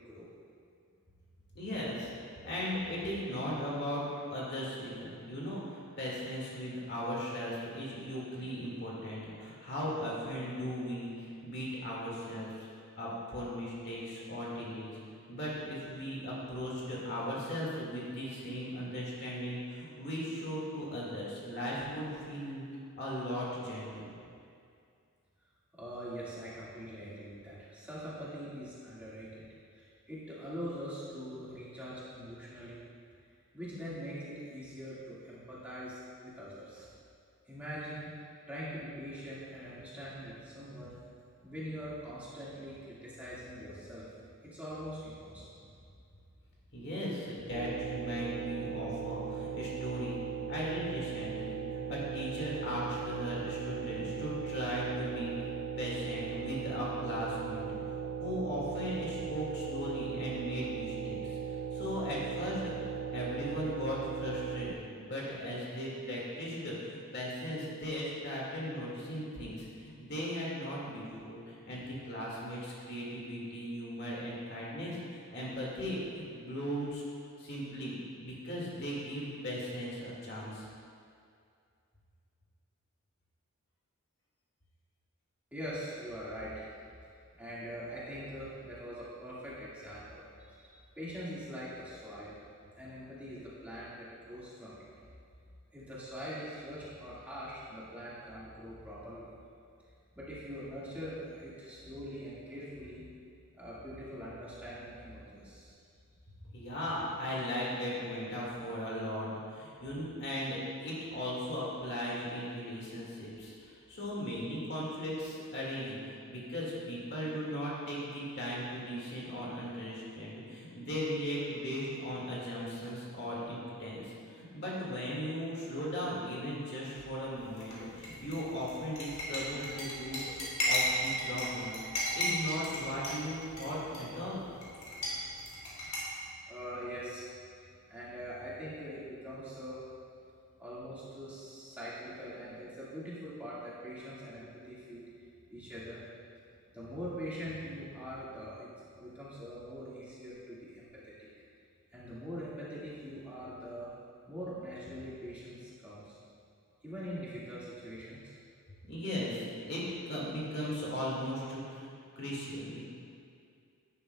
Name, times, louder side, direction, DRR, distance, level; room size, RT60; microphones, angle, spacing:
voice 1, 1.5-2.1 2.4-4.0 4.3-12.7 13.0-14.9 15.3-22.6 23.0-24.1 46.7-50.2 50.5-61.4 61.7-62.7 63.1-77.0 77.4-80.7 106.5-130.2 130.7-131.8 132.1-134.4 158.8-162.8, equal, 50° left, -5 dB, 1.9 m, -38 dB
voice 2, 25.7-29.4 29.7-32.8 33.5-36.9 37.5-38.1 38.5-41.0 41.4-44.1 44.4-45.7 85.5-86.7 87.4-92.3 92.8-94.9 95.7-99.3 100.1-103.0 103.6-105.7 113.4-113.5 136.4-137.2 137.9-139.8 140.6-145.0 145.5-146.0 146.7-150.9 151.9-153.9 154.3-156.2 156.8-158.3, equal, 5° right, -10 dB, 1.7 m, -43 dB
sound 1, 47.5-64.7, right 7 dB, 80° right, 0.4 m, -38 dB
sound 2, 127.4-136.0, equal, 30° left, 2.3 m, -36 dB
11.0 x 10.0 x 2.2 m, 2.3 s
head